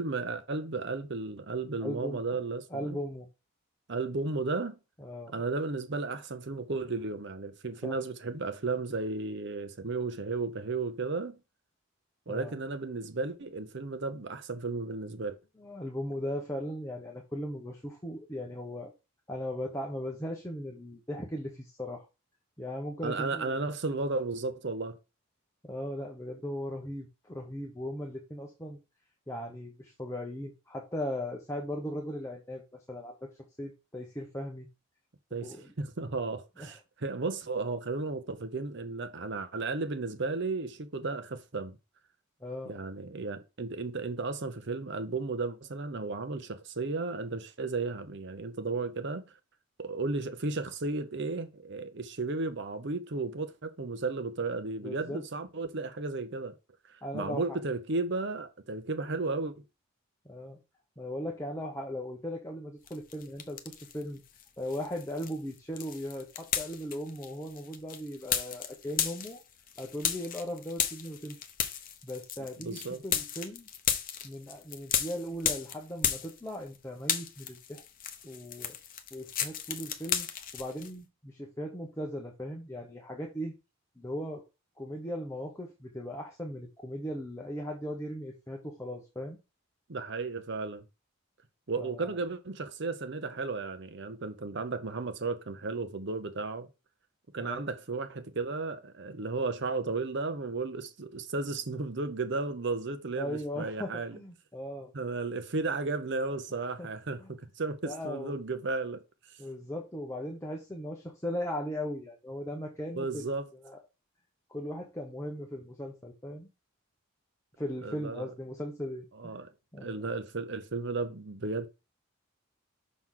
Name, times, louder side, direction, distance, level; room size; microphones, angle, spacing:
voice 1, 0.0-3.0 3.9-4.8 5.3-11.4 12.3-15.4 23.0-25.0 35.3-41.8 42.7-49.3 49.8-56.6 57.1-59.5 72.6-73.0 89.9-90.8 91.7-96.7 97.3-104.2 104.9-109.0 113.0-113.5 117.8-118.3 119.1-119.5 119.8-121.7, right 3 dB, 55° right, 0.8 m, -34 dB
voice 2, 1.8-2.3 2.7-3.3 5.0-5.3 7.8-8.0 12.3-12.5 15.6-18.9 19.3-22.1 22.6-23.6 25.6-28.8 29.3-33.3 33.6-34.7 35.4-35.7 36.6-36.7 42.4-42.8 54.8-55.2 57.0-57.6 60.2-60.6 61.0-64.2 64.6-69.4 69.8-71.5 72.0-73.7 74.2-77.8 78.2-78.7 79.1-80.3 80.5-83.5 84.0-84.4 84.8-89.4 91.8-92.1 97.4-97.7 103.1-104.9 106.8-106.9 107.2-107.3 107.8-108.4 109.4-113.3 113.6-113.8 114.5-116.5 117.6-119.1 119.7-120.0, equal, 15° left, 1.1 m, -38 dB
sound 1, 62.9-64.0 64.4-76.8 77.0-80.9, left 9 dB, 40° left, 0.9 m, -34 dB
6.2 x 6.1 x 3.8 m
head